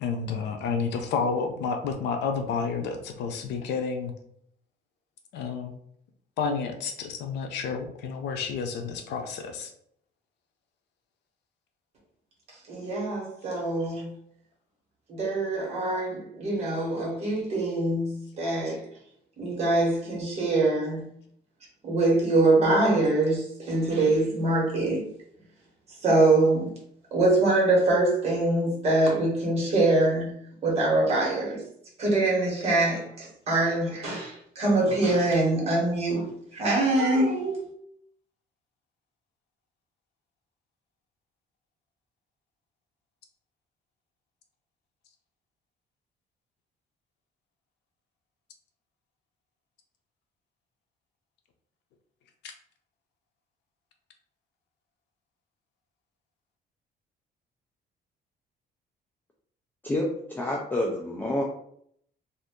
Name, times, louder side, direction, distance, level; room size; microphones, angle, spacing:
voice 1, 0.0-4.1 5.3-5.7 6.4-9.7 52.4-52.5, left 5 dB, 90° left, 0.6 m, -30 dB
voice 2, 12.7-14.1 15.1-18.8 19.4-21.1 21.8-25.1 26.0-26.7 27.1-30.3 30.6-31.6 32.0-37.7, right 2 dB, 35° right, 1.2 m, -24 dB
voice 3, 59.8-61.4, left 1 dB, 10° left, 0.3 m, -28 dB
2.7 x 2.4 x 3.5 m
cardioid pair, 175°, 17 cm